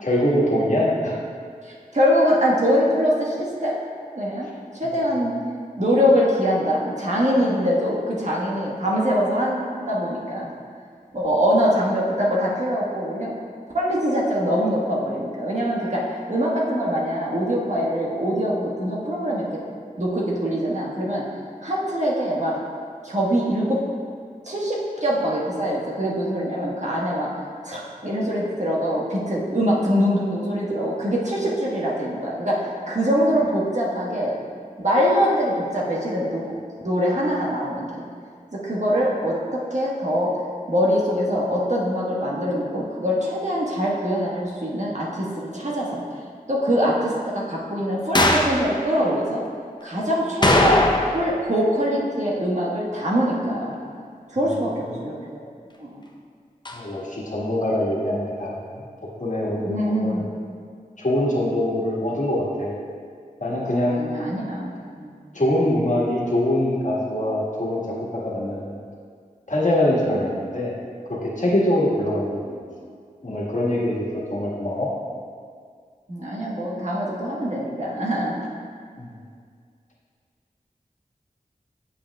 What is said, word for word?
결국 돈이야? 결국은 아, 돈 플러스 시스템? 그냥 최대한 노력을 기한다. 장인인데도 그 장인이 밤새워서 하다 보니까 뭐 언어 장벽 그딴 거 다 필요하고 그냥 퀄리티 자체가 너무 높아버리니까. 왜냐면 그러니까 음악 같은 걸 만약 오디오 파일을 오디오 그 분석 프로그램에 이렇게 놓고 이렇게 돌리잖아. 그러면 한 트랙에 막 겹이 일곱, 칠십 겹 막 이렇게 쌓여있어. 그게 무슨 소리냐면 그 안에 막 촥 이런 소리 들어가고 비트, 음악 둥둥둥둥 소리 들어가고 그게 칠십 줄이라 되는 거야. 그러니까 그 정도로 복잡하게 말도 안 되게 복잡해 실은 노래 하나가 나오는 게. 그래서 그거를 어떻게 더 머릿속에서 어떤 음악을 만들어놓고 그걸 최대한 잘 구현할 수 있는 아티스트를 찾아서 또 그 아티스트가 갖고 있는 풀 포텐셜을 끌어올려서 가장 최고의 고퀄리티의 음악을 담으니까 좋을 수밖에 없어요. 역시 전문가가 얘기하는 게 다 덕분에 음. 좋은 정보를 얻은 것 같아. 나는 그냥 아니야. 좋은 음악이 좋은 가수와 좋은 작곡가가 만나면 탄생하는 줄 알았는데 그렇게 체계적으로 굴러가고 오늘 그런 얘기를 해서 정말 고마워. 음, 아니야 뭐 다음에도 또 하면 되니까.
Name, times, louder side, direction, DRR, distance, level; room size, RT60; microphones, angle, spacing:
voice 1, 0.0-1.2 4.8-4.9 54.4-54.9 56.7-58.8 59.2-60.2 61.0-62.8 63.4-64.0 65.3-68.8 69.5-70.7 71.1-72.6 73.2-74.9 79.0-79.1, left 1 dB, 55° left, -5 dB, 1.6 m, -23 dB
voice 2, 1.6-3.8 4.1-4.5 4.7-5.3 5.8-10.5 11.1-13.3 13.7-19.5 20.0-21.2 21.6-22.5 23.0-23.8 24.4-27.3 27.6-34.4 34.8-36.6 36.8-37.9 38.5-40.3 40.7-46.0 46.5-49.4 49.8-53.8 54.3-55.2 55.8-56.0 59.6-60.3 64.0-65.1 76.1-78.4, equal, 50° right, -5 dB, 1.4 m, -23 dB
sound 1, 48.2-48.6 50.4-51.3 51.5-51.6 56.7-56.8, left 1 dB, 30° left, 0.7 m, -18 dB
8.4 x 8.1 x 2.3 m, 2.1 s
wide cardioid pair, 50°, 15 cm